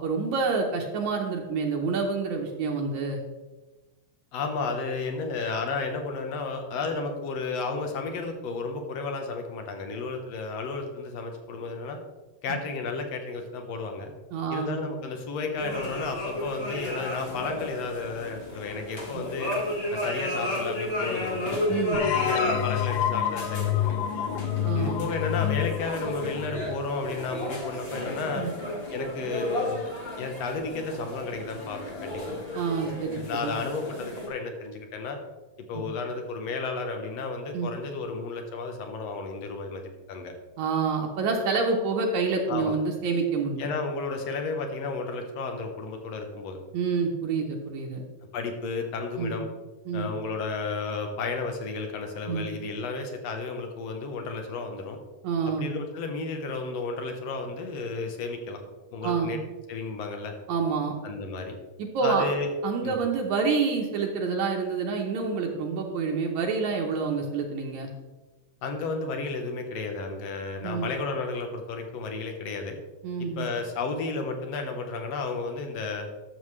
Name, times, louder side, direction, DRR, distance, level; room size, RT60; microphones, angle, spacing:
voice 1, 0.0-3.2 12.5-12.6 14.3-14.8 19.1-19.2 21.7-22.0 24.6-25.0 28.4-28.5 32.6-33.6 35.7-35.8 37.5-37.7 40.6-43.7 46.7-48.0 49.2-49.4 49.9-50.1 52.3-52.5 55.2-55.7 59.0-59.3 60.5-60.9 61.8-62.2 62.6-67.9 70.6-70.9 73.0-73.5, right 5 dB, 70° right, 1 dB, 2.3 m, -28 dB
voice 2, 4.3-12.0 12.4-14.1 14.5-19.5 19.9-21.4 21.9-24.1 24.8-28.5 28.9-29.9 30.2-32.2 33.1-35.2 35.7-39.8 40.1-40.3 42.5-42.8 43.6-46.6 48.3-49.5 49.9-55.0 55.5-58.6 58.9-59.4 59.7-60.3 61.0-61.5 62.0-62.5 62.8-63.0 68.6-72.8 73.2-76.1, left 4 dB, 65° left, 4 dB, 2.0 m, -32 dB
sound 1, 15.6-34.3, left 1 dB, 30° left, 1.0 m, -33 dB
sound 2, 21.9-27.4, left 12 dB, 80° left, 1.9 m, -28 dB
12.5 x 7.1 x 3.2 m, 1.2 s
omnidirectional pair, 3.5 m